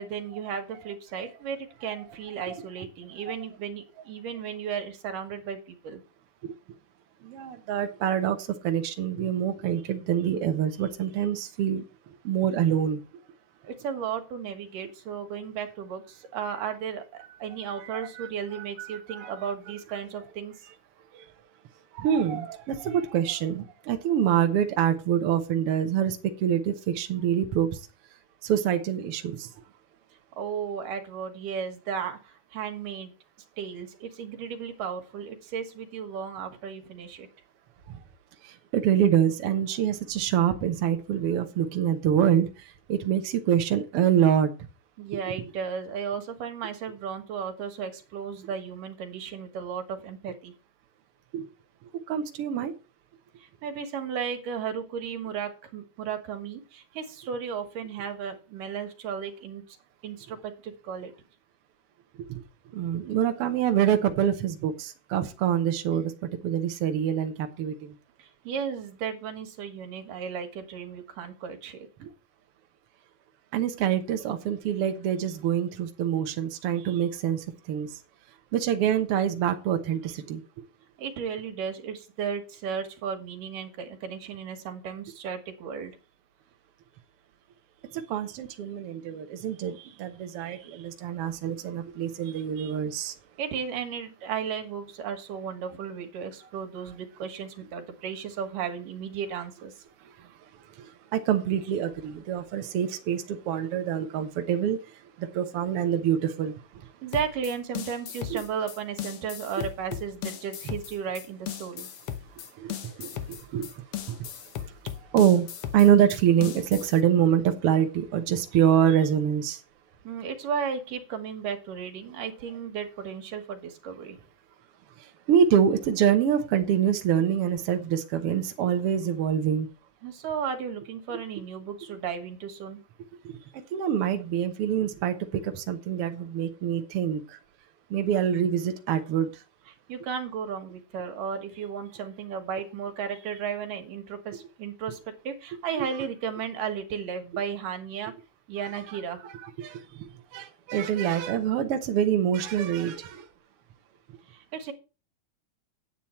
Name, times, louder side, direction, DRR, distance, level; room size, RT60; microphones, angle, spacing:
voice 1, 0.0-6.0 13.6-20.5 30.4-33.1 33.6-37.3 45.0-50.5 53.4-59.8 60.0-61.1 68.2-71.9 81.0-85.9 93.4-99.8 107.0-111.9 120.0-124.2 130.0-132.8 139.7-145.0 145.2-148.1 148.5-149.2 154.3-154.7, right 7 dB, 80° right, 4 dB, 3.1 m, -34 dB
voice 2, 7.2-8.4 8.6-11.8 12.2-13.0 17.9-19.4 21.1-21.2 21.9-27.8 28.4-29.5 37.9-38.0 38.4-44.5 45.3-45.4 51.3-51.5 52.1-52.7 62.3-62.4 62.7-66.1 66.4-67.9 72.0-72.1 73.5-78.0 78.5-80.4 87.9-93.1 100.8-104.8 105.2-106.6 108.3-108.4 112.6-114.3 114.6-114.7 115.1-119.6 125.3-129.7 133.2-133.4 133.7-137.4 137.9-139.4 145.8-145.9 149.6-153.3, right 9 dB, 65° right, 6 dB, 1.5 m, -26 dB
sound 1, 107.1-117.0, left 10 dB, 75° left, 1.3 m, -37 dB
9.1 x 8.6 x 4.4 m, 0.32 s
omnidirectional pair, 3.8 m